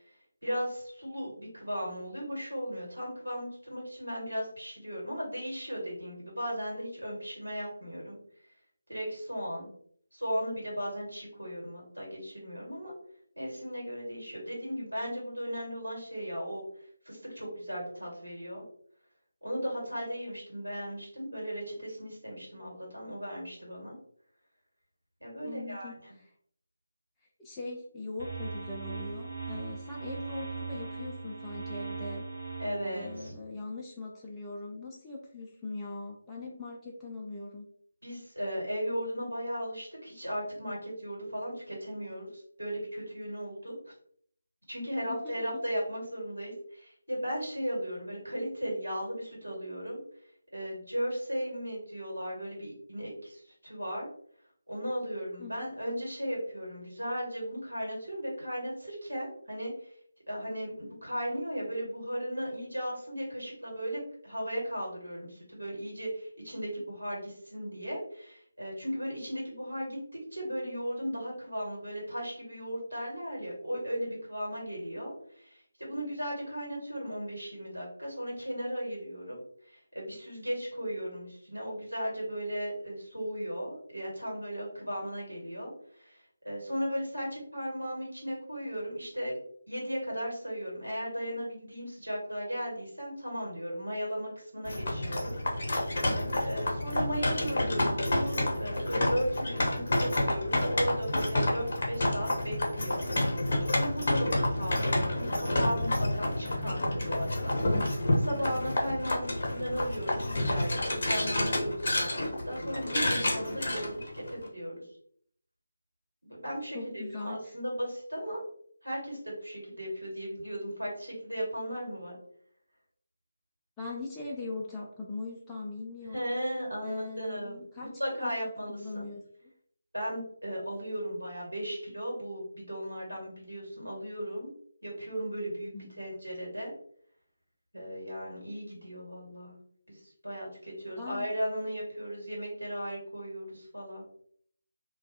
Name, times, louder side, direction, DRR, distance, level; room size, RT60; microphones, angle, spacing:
voice 1, 0.4-8.2 8.9-9.7 10.1-12.9 13.3-16.6 17.0-18.6 19.4-24.0 25.2-26.1 32.6-33.3 38.0-43.7 44.7-50.0 50.5-54.1 54.7-59.9 60.3-70.0 70.3-79.4 79.7-89.3 89.7-95.3 96.4-103.1 103.7-107.6 108.2-114.9 116.2-118.4 118.8-122.2 126.1-129.0 129.9-134.5 134.8-135.7 136.0-136.7 137.7-139.6 139.9-144.0, equal, 85° right, -2 dB, 1.4 m, -36 dB
voice 2, 25.4-26.3 27.4-32.2 32.8-37.7 45.1-45.6 55.4-55.7 116.7-117.5 123.8-126.3 126.8-128.3 128.7-129.2 135.7-135.8 141.0-141.4, left 3 dB, 10° left, -4 dB, 0.3 m, -41 dB
sound 1, 28.2-33.3, right 4 dB, 55° right, 0.8 m, -39 dB
sound 2, 94.7-114.5, left 1 dB, 45° left, 0.6 m, -29 dB
2.2 x 2.2 x 2.7 m, 0.62 s
figure-of-eight pair, 155°, 0 cm